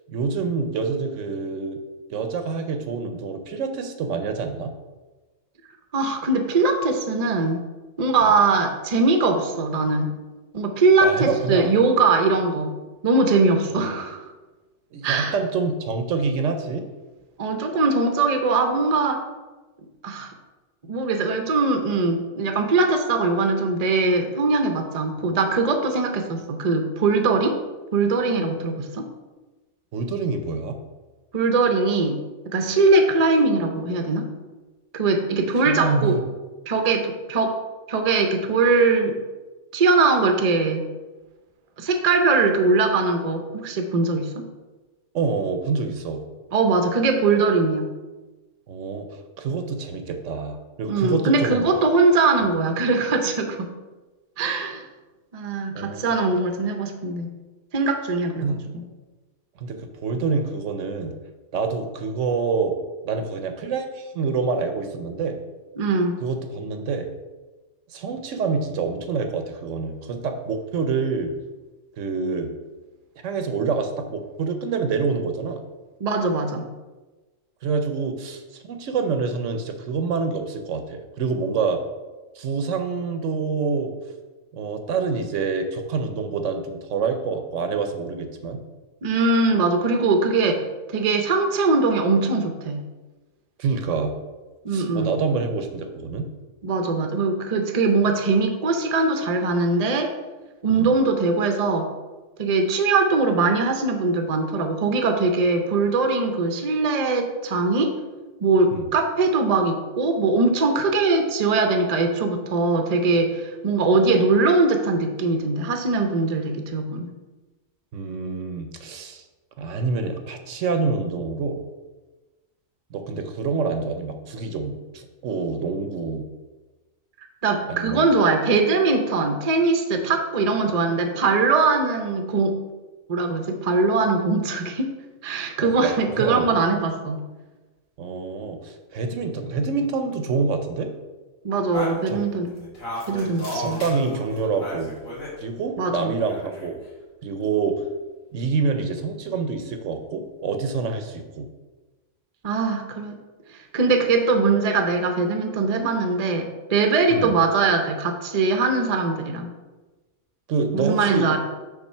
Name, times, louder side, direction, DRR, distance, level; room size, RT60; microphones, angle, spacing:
voice 1, 0.1-1.8 2.1-4.7 8.2-8.3 11.0-11.7 13.7-13.9 14.9-16.9 29.9-30.8 35.6-36.2 45.1-46.2 48.7-51.7 55.7-56.1 58.4-58.7 59.6-61.1 61.5-62.7 63.0-65.4 66.2-67.1 67.9-71.3 72.0-72.5 73.2-75.6 77.6-81.8 82.3-83.9 84.5-88.6 93.6-94.1 94.7-96.3 100.7-100.8 108.7-108.9 117.9-119.2 119.6-121.6 122.9-126.3 127.7-128.1 135.6-135.9 136.2-136.5 138.0-140.9 142.1-142.2 143.6-145.0 145.4-146.8 147.2-147.8 148.3-151.5 157.1-157.3 160.5-161.4, right 4 dB, 70° right, 6 dB, 1.0 m, -26 dB
voice 2, 5.9-7.6 8.0-10.2 10.5-14.2 15.0-15.3 17.4-19.2 20.0-20.3 20.8-27.6 27.9-29.1 31.3-32.2 32.5-34.3 34.9-36.2 36.7-37.5 37.9-39.2 39.7-40.9 41.8-44.5 46.5-47.9 50.8-53.7 54.4-54.8 55.3-57.3 57.7-58.6 65.8-66.2 76.0-76.7 89.0-90.6 90.9-92.8 94.6-95.2 96.6-100.1 100.6-101.9 102.4-107.9 108.4-117.1 127.4-132.5 133.1-134.9 135.2-137.3 141.4-142.5 143.1-143.8 145.8-146.1 152.4-153.2 153.7-159.5 160.7-161.4, right 3 dB, 40° right, 5 dB, 0.6 m, -21 dB
sound 1, 141.7-145.4 146.2-146.9, equal, 85° left, 2.5 m, -33 dB
6.1 x 3.7 x 5.4 m, 1.2 s
omnidirectional pair, 1.4 m